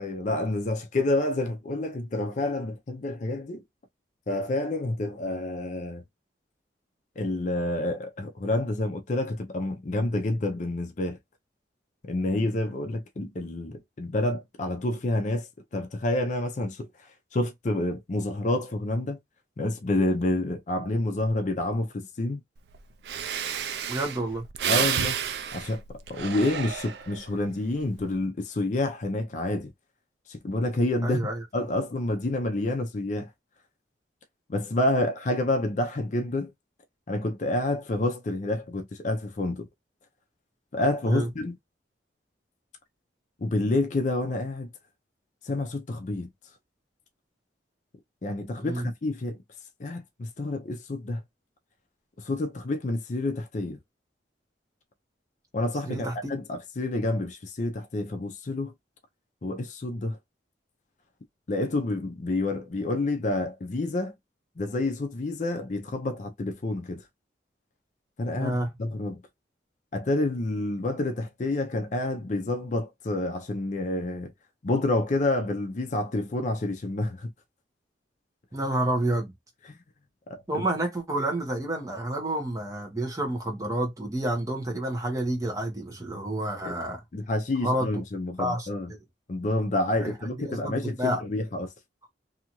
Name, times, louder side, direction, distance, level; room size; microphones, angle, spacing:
voice 1, 0.0-3.6 4.3-6.0 7.2-11.2 12.1-15.5 15.7-16.9 17.3-19.2 19.6-22.4 24.7-25.2 25.5-29.7 30.3-31.2 31.5-33.3 34.5-36.5 37.1-39.7 40.7-41.6 43.4-44.7 45.4-46.3 48.2-49.4 49.8-51.2 52.2-53.8 55.5-58.7 59.4-60.2 61.5-64.1 64.6-67.0 68.2-69.2 69.9-74.3 74.6-77.3 80.3-80.6 86.6-86.7 87.1-88.9 89.3-91.7, left 2 dB, 45° left, 0.5 m, -28 dB
Breathing, 22.7-22.8 23.1-27.3 27.8-28.1, right 8 dB, 65° right, 0.4 m, -30 dB
voice 2, 23.9-24.4 31.0-31.4 41.1-41.3 48.6-48.9 55.9-56.3 68.4-68.7 78.5-79.3 80.5-87.0 87.6-88.0 88.4-89.0 90.0-91.2, right 1 dB, 20° right, 0.9 m, -29 dB
2.7 x 2.4 x 2.9 m
head